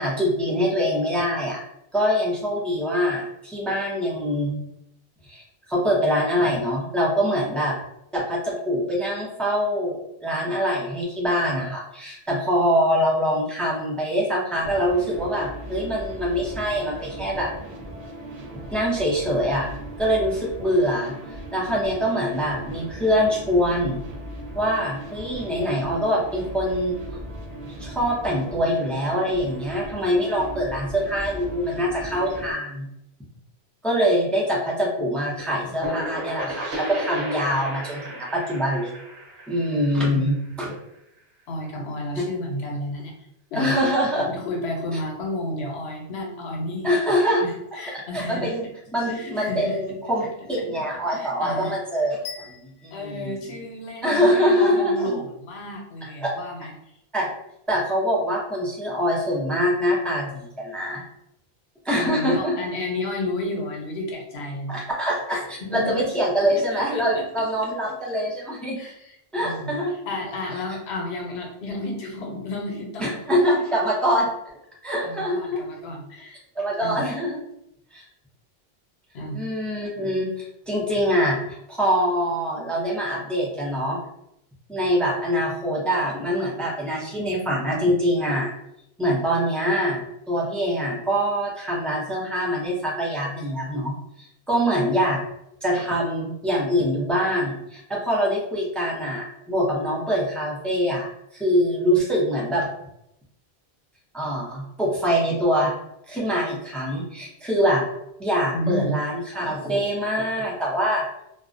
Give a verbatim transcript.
หาจุดยืนให้ตัวเองไม่ได้อะก็ยังโชคดีว่าที่บ้านยังเขาเปิดเป็นร้านอะไหล่เนาะเราก็เหมือนแบบจับพัดจับผูไปนั่งเฝ้าร้านอะไหล่ให้ที่บ้านนะคะแต่พอเราลองทำไปได้สักพักแล้วเรารู้สึกว่าแบบเฮ้ยมันมันไม่ใช่มันไปแค่แบบนั่งเฉยๆอ่ะก็เลยรู้สึกเบื่อแล้วคราวนี้ก็เหมือนแบบมีเพื่อนชวนว่าเฮ้ยไหนๆออก็แบบเป็นคนชอบแต่งตัวอยู่แล้วอะไรอย่างเงี้ยทำไมไม่ลองเปิดร้านเสื้อผ้าดูมันน่าจะเข้าทางก็เลยได้จับพัดจับผูมาขายเสื้อผ้าเนี่ยแหละค่ะแล้วก็ทำยาวมาจนถึงปัจจุบันเลยอืมออยกับออยเราชื่อเหมือนกันเลยนะเนี่ยคุยไปคุยมาก็งงเดี๋ยวออยนั่นออยนี่มันเป็นมันมันเป็นคมผิดไงออยกับออยต้องมาเจอเออชื่อเล่นหล่อมากเลยว่าไหมแต่แต่เขาบอกว่าคนชื่อออยส่วนมากหน้าตาดีกันนะอันนี้ออยรู้อยู่ออยรู้อยู่แก่ใจเราจะไม่เถียงกันเลยใช่ไหมเราเราน้อมรับกันเลยใช่ไหมอ่าอ่าแล้วอ้าวยังยังไม่จบเราไม่ต้องกลับมาก่อนกลับมาก่อนกลับมาก่อนอืมจริงๆอ่ะพอเราได้มาอัปเดตกันเนาะในแบบอนาคตอ่ะมันเหมือนแบบเป็นอาชีพในฝันนะจริงๆอ่ะเหมือนตอนเนี้ยตัวพี่เองอ่ะก็ทำร้านเสื้อผ้ามาได้สักระยะหนึ่งแล้วเนาะก็เหมือนอยากจะทำอย่างอื่นดูบ้างแล้วพอเราได้คุยกันอ่ะบวกกับน้องเปิดคาเฟ่อ่ะคือรู้สึกเหมือนแบบเอ่อปลุกไฟในตัวขึ้นมาอีกครั้งคือแบบอยากเปิดร้านคาเฟ่มากแต่ว่า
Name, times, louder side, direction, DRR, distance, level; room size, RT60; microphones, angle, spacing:
voice 1, 0.0-1.6 1.9-4.6 5.2-7.7 8.1-17.5 18.7-19.7 20.0-24.0 24.5-27.0 27.8-32.9 33.8-38.9 39.5-40.7 43.5-44.2 46.8-47.4 48.1-48.6 48.9-53.4 54.0-55.2 57.1-57.3 57.7-61.0 61.8-62.5 64.7-68.8 69.3-69.9 73.0-74.3 74.8-75.6 76.6-77.4 77.9-78.0 79.3-84.0 84.7-88.5 89.0-90.0 90.3-95.2 95.6-101.1 101.3-102.7 104.1-105.7 106.1-107.8 108.2-111.0, equal, ahead, -5 dB, 0.5 m, -24 dB
sound 1, 14.6-32.5, right 1 dB, 55° right, 0.4 m, -38 dB
sound 2, 35.4-41.0, right 1 dB, 70° right, 1.0 m, -34 dB
voice 2, 40.1-40.6 41.5-43.1 43.5-43.8 44.3-46.9 47.2-48.5 49.1-49.8 51.1-51.7 52.9-56.7 61.9-64.8 65.3-66.0 66.7-67.2 68.8-69.2 69.4-69.8 70.1-73.2 75.0-76.4 76.8-77.1 79.1-79.5 108.5-109.0, left 1 dB, 85° left, 0 dB, 0.9 m, -32 dB
sound 3, 52.2-54.3, left 6 dB, 60° left, 0.7 m, -42 dB
2.4 x 2.1 x 2.5 m, 0.79 s
omnidirectional pair, 1.1 m